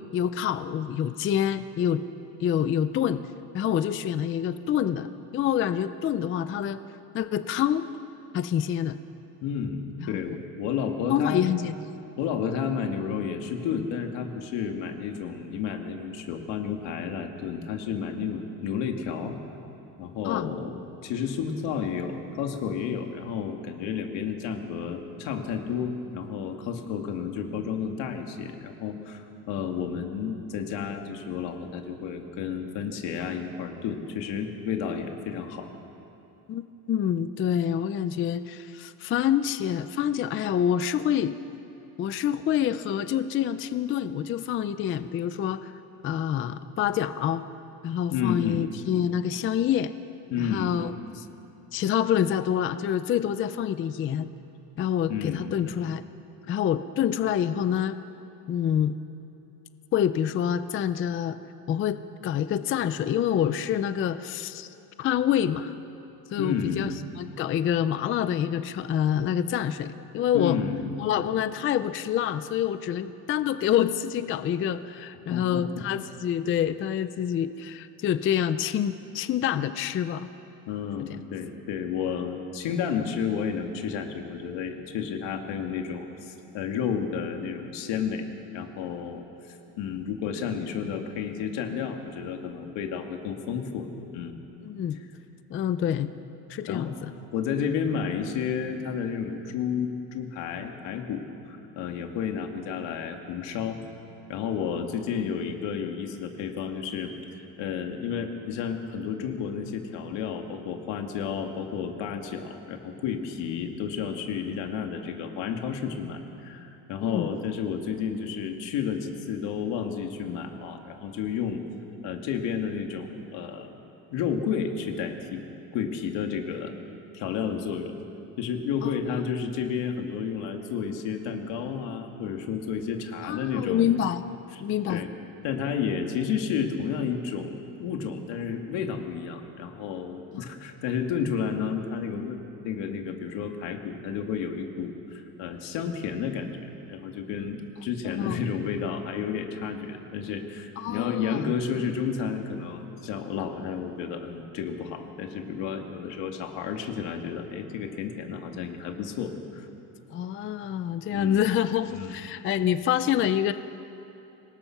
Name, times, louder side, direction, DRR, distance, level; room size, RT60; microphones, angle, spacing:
voice 1, 0.1-2.0 2.4-3.2 3.5-6.8 7.1-7.9 8.3-9.0 10.0-10.2 11.1-11.7 20.2-20.5 36.5-36.6 36.9-41.4 42.0-45.7 46.0-47.4 47.8-49.9 50.4-51.3 51.7-54.3 54.8-56.0 56.5-58.0 58.5-58.9 59.9-61.4 61.7-64.7 65.0-65.7 66.3-70.6 71.0-80.3 81.1-81.2 94.6-95.0 95.5-96.1 96.5-97.1 117.0-117.3 128.8-129.2 133.2-134.2 134.6-135.0 140.3-140.4 148.1-148.4 150.8-151.4 160.1-163.5, left 10 dB, 30° left, 12 dB, 0.4 m, -27 dB
voice 2, 9.4-11.4 12.2-19.4 20.0-35.7 48.1-48.7 50.3-50.8 55.1-55.5 66.4-66.9 70.3-70.9 75.3-75.6 80.7-88.3 88.5-94.4 96.7-96.9 97.3-103.8 104.3-107.1 107.6-121.6 122.0-123.7 124.1-125.4 125.7-126.7 127.1-127.9 128.4-133.8 134.5-134.6 134.9-135.1 135.4-159.7 161.1-161.4 161.9-162.2, left 7 dB, 85° left, 4 dB, 2.2 m, -31 dB
26.0 x 19.5 x 5.9 m, 3.0 s
cardioid pair, 175°, 42 cm